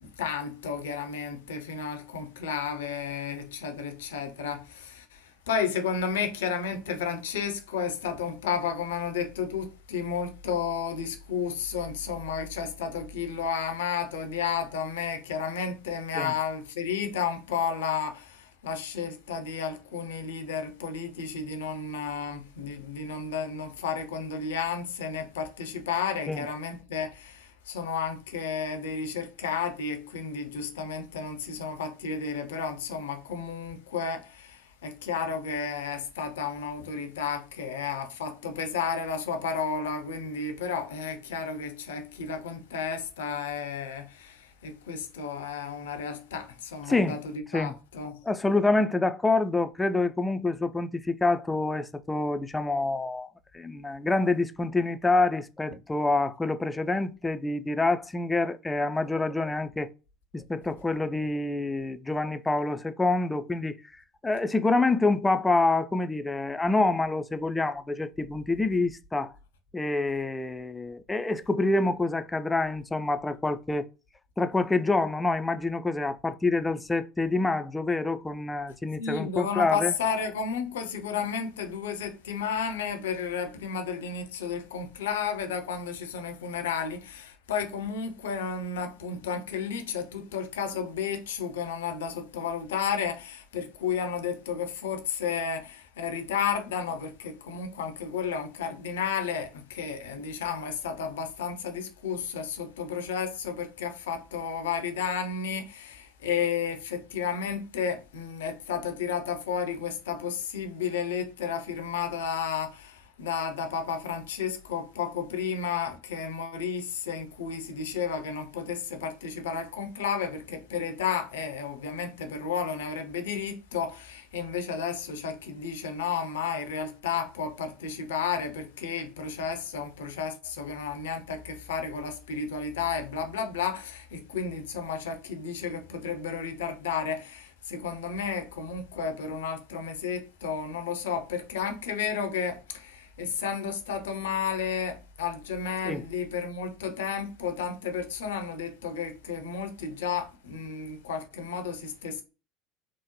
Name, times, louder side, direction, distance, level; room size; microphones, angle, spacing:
voice 1, 0.0-48.2 79.0-152.2, left 6 dB, 70° left, 0.5 m, -32 dB
voice 2, 46.9-47.2 47.5-47.7 48.3-53.3 53.5-59.9 60.3-63.8 64.2-69.3 69.7-73.9 74.4-79.9 145.8-146.1, left 2 dB, 10° left, 0.3 m, -27 dB
3.6 x 2.0 x 3.0 m
figure-of-eight pair, 70°, 0 cm